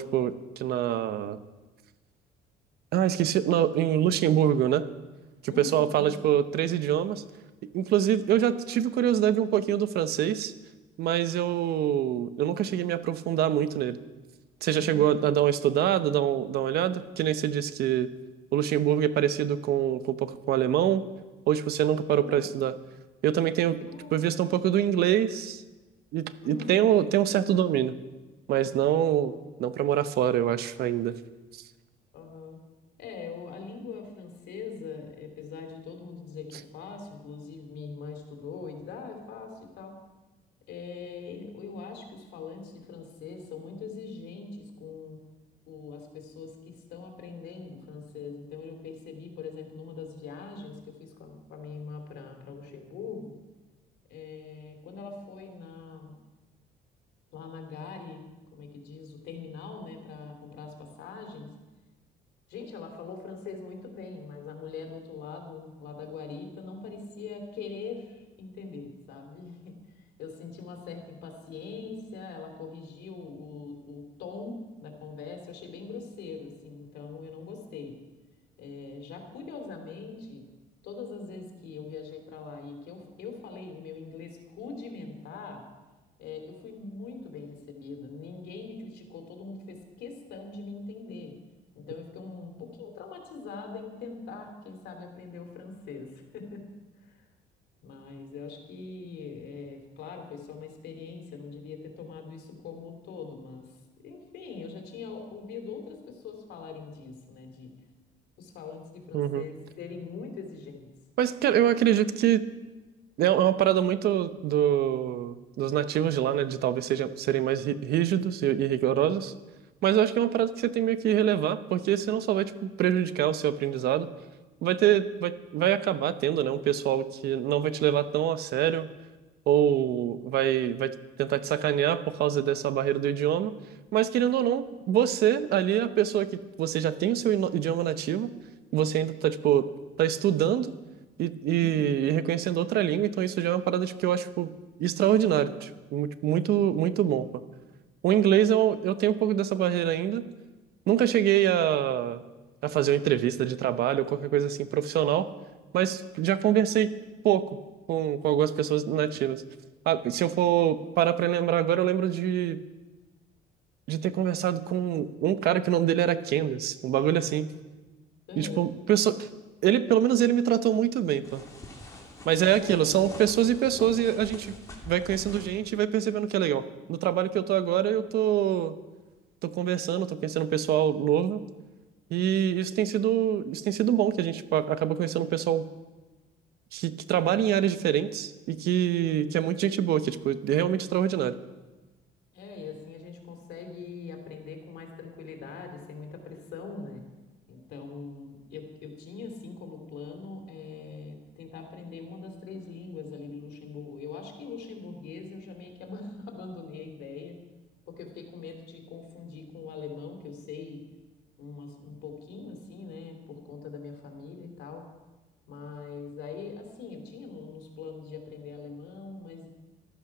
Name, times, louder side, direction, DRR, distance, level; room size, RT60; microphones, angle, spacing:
voice 1, 0.0-1.4 2.9-4.9 5.4-7.2 7.7-10.5 11.0-14.0 14.6-18.1 18.5-21.0 21.5-22.7 23.2-23.8 24.1-25.6 26.1-27.9 28.5-29.3 29.6-31.1 31.5-31.6 109.1-109.5 111.2-112.4 113.2-119.3 119.8-124.1 124.6-128.9 129.5-133.5 133.9-136.3 136.6-138.3 138.7-139.7 140.0-140.7 141.2-144.5 144.8-147.3 148.0-150.3 150.9-152.2 152.6-155.3 155.7-156.9 157.2-157.5 157.9-159.4 159.9-162.6 163.9-167.5 168.4-169.3 169.6-171.4 172.2-174.5 174.9-176.6 176.9-178.7 179.4-181.4 182.1-185.6 186.7-191.3, right 11 dB, 70° right, 13 dB, 0.8 m, -25 dB
voice 2, 5.5-6.2 14.7-15.2 22.1-22.6 23.8-24.2 26.4-26.9 29.0-29.4 32.1-32.6 33.0-39.9 40.7-45.2 45.6-53.3 54.1-56.1 57.3-58.2 58.5-61.5 62.5-77.9 78.6-80.4 80.8-85.6 86.2-91.3 91.7-96.6 97.0-97.2 97.8-103.7 104.0-107.7 108.4-110.9 141.6-142.0 168.3-168.7 172.6-172.9 189.0-189.5 192.3-197.0 197.5-207.4 207.9-210.8 211.4-214.8 215.5-219.5, left 5 dB, 75° left, 4 dB, 3.1 m, -42 dB
sound 1, 171.2-175.6, left 1 dB, 20° left, 3.1 m, -45 dB
13.5 x 13.0 x 6.0 m, 1.2 s
cardioid pair, 110°, 17 cm